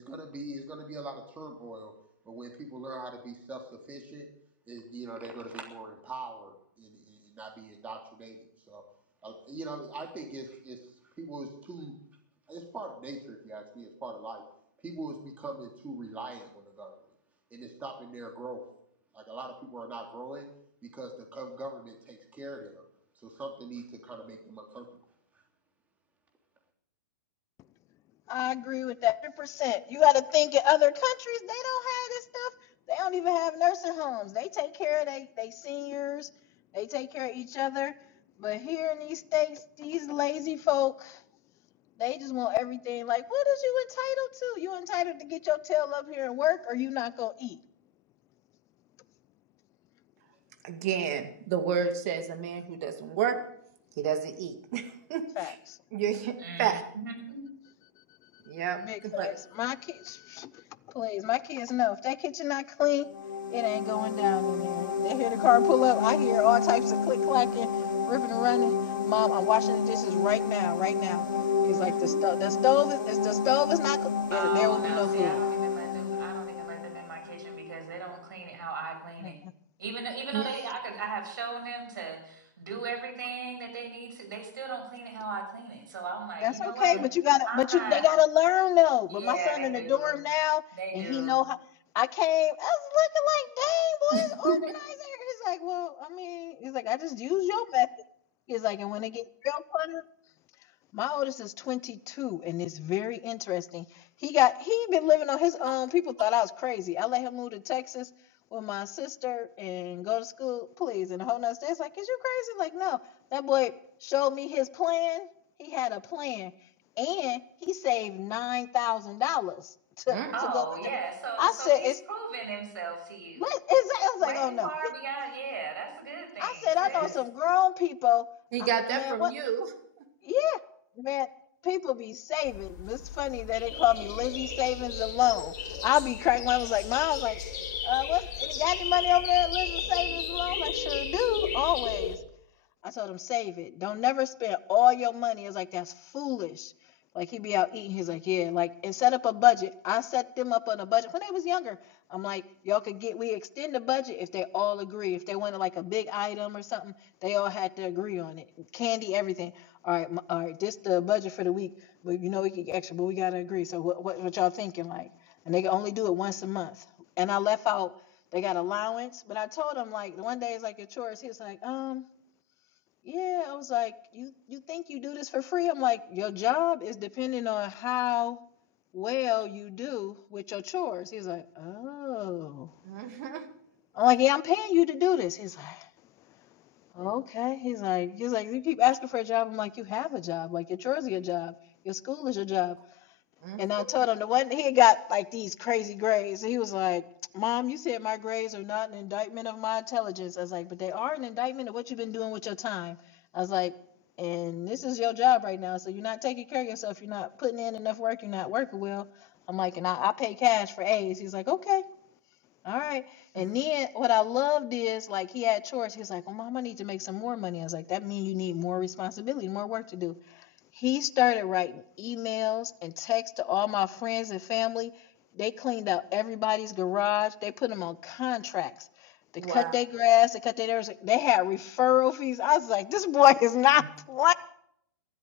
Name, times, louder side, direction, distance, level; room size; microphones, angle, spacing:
voice 1, 0.0-1.9 2.2-4.3 4.7-8.8 9.2-12.0 12.5-14.4 14.8-17.0 17.5-18.6 19.1-20.5 20.8-22.8 23.1-25.0 25.3-25.4, right 2 dB, 15° right, 3.4 m, -42 dB
voice 2, 28.3-32.5 32.9-36.3 36.7-37.9 38.4-41.2 42.0-47.6 55.4-55.8 58.8-60.6 60.9-63.1 63.5-67.7 68.1-71.2 71.6-75.4 79.2-79.5 86.4-90.6 90.9-91.6 91.9-94.6 95.0-97.9 98.5-100.0 100.9-108.1 108.5-113.0 113.3-113.7 114.0-115.3 115.6-116.5 117.0-119.7 120.1-120.7 121.4-122.0 123.4-124.7 126.4-128.3 128.9-129.3 130.2-130.6 131.0-131.3 131.6-137.4 137.8-142.2 142.8-146.7 147.1-151.8 152.1-156.9 157.2-161.7 162.0-165.1 165.5-166.8 167.2-167.9 168.3-172.0 173.1-178.4 178.9-182.7 183.9-185.9 186.9-191.5 191.8-192.8 193.6-197.0 197.3-203.0 203.3-203.7 204.2-209.1 209.5-211.8 212.6-220.5 220.8-224.9 225.3-234.3, left 15 dB, 30° left, 0.6 m, -28 dB
voice 3, 50.6-53.4 54.0-55.6 55.9-56.8 58.5-59.3 71.7-72.2 80.3-80.5 86.9-87.0 94.1-94.6 120.1-120.3 128.5-129.7 182.8-183.5 193.4-193.6 213.4-213.5 229.4-229.7, right 8 dB, 50° right, 2.3 m, -31 dB
voice 4, 56.4-56.7 57.0-57.5 74.3-79.4 79.8-87.0 87.4-88.0 89.1-90.1 90.7-91.4 120.3-123.4 124.2-127.1, right 5 dB, 75° right, 6.5 m, -36 dB
sound 1, 63.0-77.7, left 6 dB, 75° left, 1.4 m, -29 dB
sound 2, 132.4-142.2, left 7 dB, 60° left, 3.4 m, -34 dB
19.0 x 13.5 x 4.9 m
hypercardioid pair, 125°, 10 cm